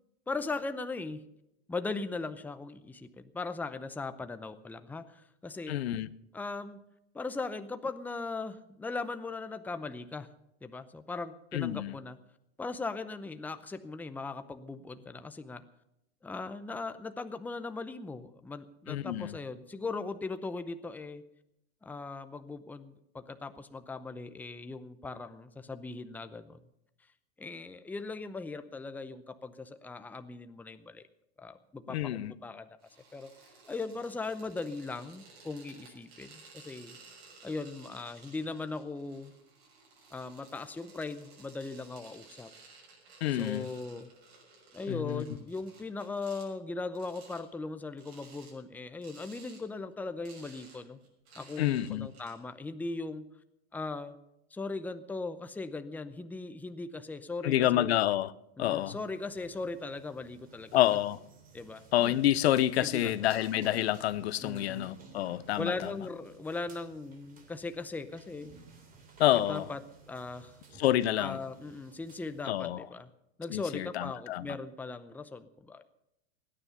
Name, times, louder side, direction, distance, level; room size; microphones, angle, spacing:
voice 1, 0.3-1.2 1.7-5.8 6.3-6.8 7.1-10.3 10.6-12.2 12.6-15.6 16.2-21.2 21.8-26.6 27.4-31.0 31.4-32.7 33.1-33.3 33.7-37.0 37.4-39.3 40.1-42.5 43.3-44.1 44.7-51.0 51.3-53.3 53.7-54.1 54.5-57.9 58.6-61.0 61.5-62.2 62.8-63.2 63.6-63.7 64.4-64.9 65.6-68.5 69.3-70.5 71.2-73.1 73.4-75.8, left 3 dB, 5° left, 0.7 m, -39 dB
voice 2, 5.7-6.1 11.5-12.0 18.9-19.3 31.9-32.3 43.2-43.7 44.9-45.2 51.6-52.1 57.4-58.3 58.6-59.0 60.7-61.2 61.9-65.7 69.2-69.7 70.8-71.4 72.5-72.9 73.5-74.6, left 13 dB, 85° left, 0.8 m, -28 dB
sound 1, 32.8-46.5 46.9-47.4 47.9-48.6 49.0-49.6 49.9-52.4, right 4 dB, 80° right, 6.7 m, -56 dB
sound 2, 58.6-72.5, right 4 dB, 30° right, 3.0 m, -55 dB
17.0 x 10.0 x 6.8 m
supercardioid pair, 135°, 31 cm